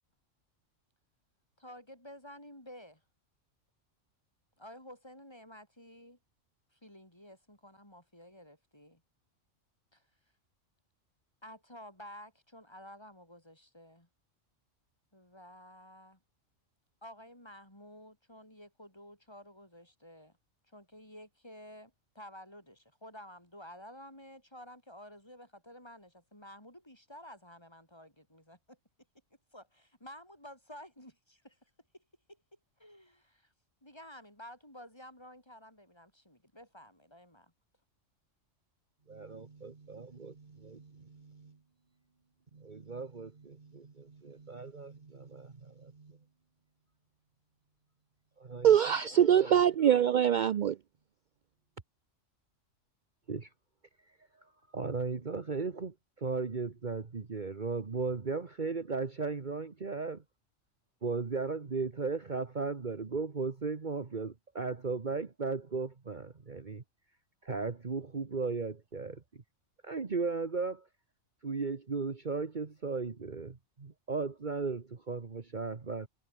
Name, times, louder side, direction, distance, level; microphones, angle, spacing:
voice 1, 1.6-3.0 4.6-6.2 6.7-9.0 9.9-10.0 11.4-14.1 15.1-16.2 17.0-20.3 20.7-28.8 29.5-31.6 32.3-32.4 32.8-33.5 33.8-37.5, equal, 20° left, 7.1 m, -52 dB
voice 2, 39.1-41.6 42.5-46.2 48.4-49.7 53.3-53.5 54.7-60.2 61.0-66.8 67.4-69.4 69.8-70.9 71.4-76.1, right 4 dB, 40° right, 1.5 m, -36 dB
voice 3, 48.6-50.8, right 9 dB, 55° right, 0.5 m, -23 dB
omnidirectional pair, 1.3 m